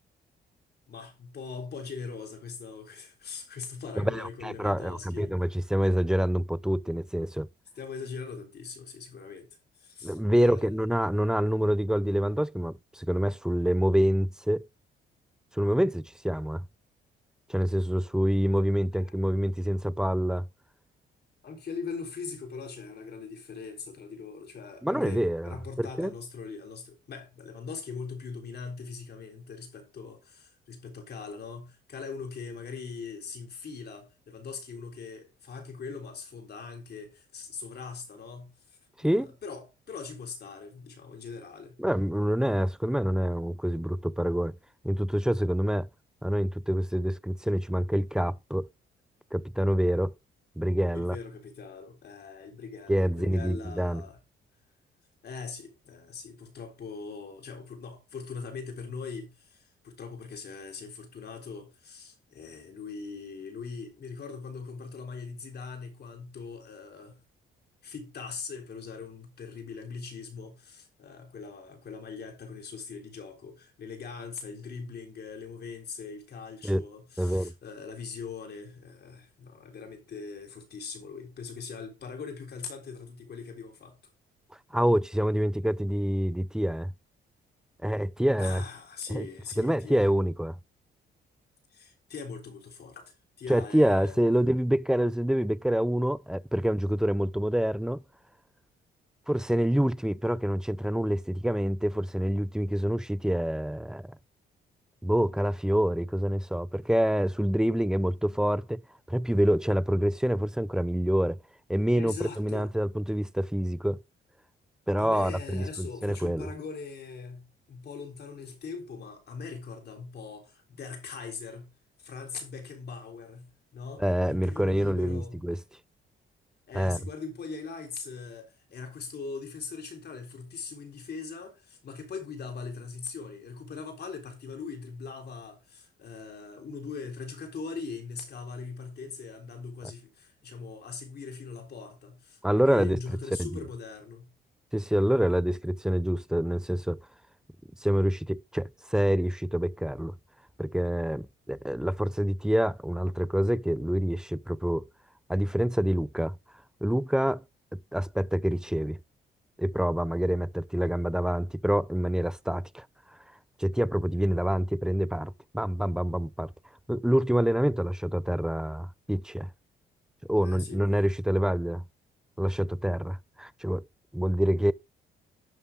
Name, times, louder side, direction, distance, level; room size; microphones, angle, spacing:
voice 1, 0.9-5.4 7.8-9.5 9.8-10.7 18.9-19.2 21.4-41.8 50.9-54.2 55.2-67.2 67.8-84.0 88.4-90.1 91.7-94.2 111.9-112.7 115.0-121.7 122.0-125.4 126.7-144.3 170.4-170.8, left 5 dB, 55° left, 3.7 m, -41 dB
voice 2, 4.0-7.5 10.0-14.7 15.5-16.6 17.5-20.5 24.8-26.1 39.0-39.3 41.8-44.6 44.8-45.9 46.2-48.7 49.3-50.1 50.6-51.2 52.9-54.0 76.6-76.8 77.2-77.5 84.7-86.9 87.8-88.6 89.1-89.3 89.6-90.6 93.5-98.0 99.3-104.1 105.0-108.8 109.1-111.4 111.7-114.0 114.9-116.5 124.0-125.6 126.7-127.0 142.4-143.0 143.4-143.6 144.7-147.0 147.8-150.1 150.6-154.9 155.3-156.4 156.8-157.4 157.9-159.0 159.6-162.9 163.6-166.5 166.9-169.5 170.3-171.8 172.4-173.8 174.1-174.7, equal, 5° right, 0.4 m, -26 dB
11.5 x 6.8 x 3.6 m
cardioid pair, 90°, 20 cm